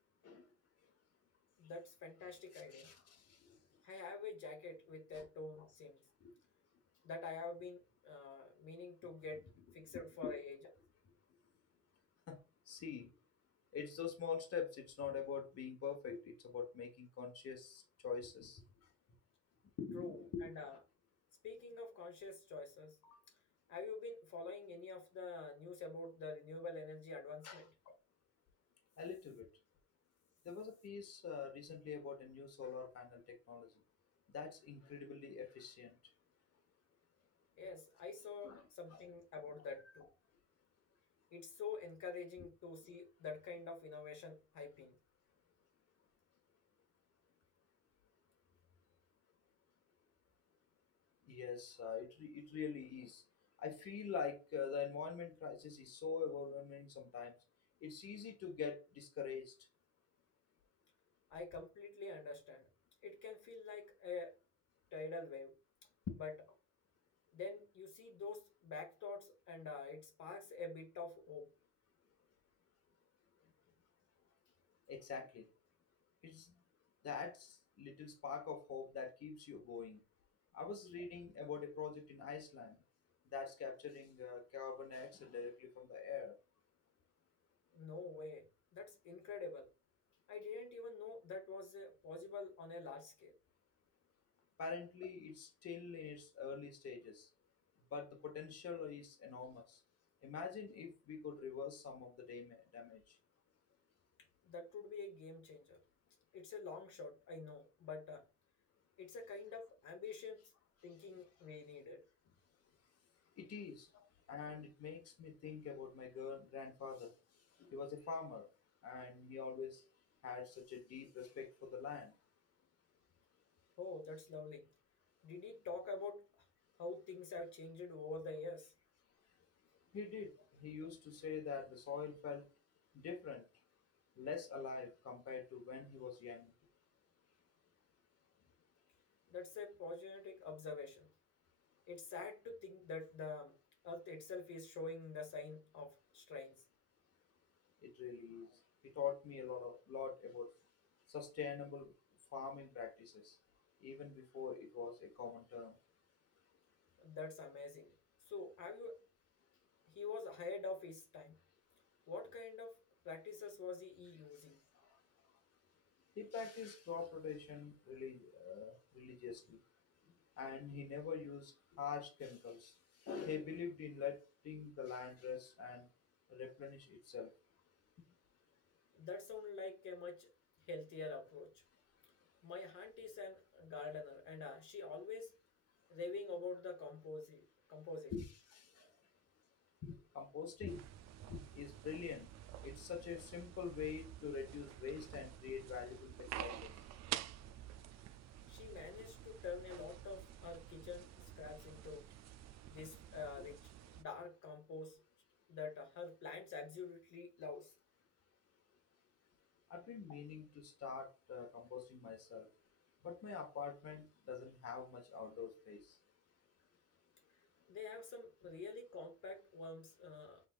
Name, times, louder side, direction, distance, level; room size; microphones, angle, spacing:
voice 1, 1.6-3.1 3.8-6.0 7.0-9.4 9.7-10.6 19.9-20.8 21.4-23.3 23.7-27.9 37.6-40.1 41.3-44.9 61.3-62.7 63.0-64.3 64.9-65.5 66.2-66.3 67.3-71.5 87.7-88.5 88.7-89.7 90.3-93.3 104.4-105.8 106.3-108.2 109.0-110.5 110.8-112.0 113.9-114.0 123.8-124.7 125.2-126.2 126.8-128.7 139.3-141.1 141.9-143.6 143.8-146.6 157.0-157.9 158.3-158.9 159.9-161.3 162.1-162.7 163.0-165.0 178.9-180.3 180.7-181.5 182.4-185.3 185.9-188.1 198.5-202.0 202.7-205.0 205.5-207.7 217.7-220.4, left 4 dB, 75° left, 1.3 m, -47 dB
voice 2, 2.7-3.2 5.1-5.2 6.2-6.3 9.9-10.4 12.3-12.4 12.7-13.1 13.7-18.6 19.8-20.5 27.4-27.6 29.0-29.5 30.4-33.7 34.3-35.9 38.4-38.6 51.3-53.2 53.6-57.3 57.8-59.5 66.1-66.2 74.9-75.4 76.2-76.5 77.0-80.0 80.5-82.8 83.3-86.3 94.6-97.3 97.9-99.8 100.2-103.0 113.4-113.9 114.3-117.1 117.6-118.4 118.8-119.8 120.2-122.1 129.9-132.4 132.9-133.4 134.2-136.5 147.8-148.5 148.9-150.5 151.1-151.9 152.3-153.4 153.8-155.8 166.2-169.6 170.4-172.7 173.0-174.2 174.4-175.9 176.3-177.3 188.1-188.9 189.8-190.8 191.3-192.3 192.6-196.7 209.7-212.5 213.0-216.0, left 6 dB, 55° left, 1.2 m, -45 dB
sound 1, 190.7-204.0, right 12 dB, 65° right, 0.4 m, -50 dB
6.3 x 3.4 x 2.4 m
cardioid pair, 90°, 30 cm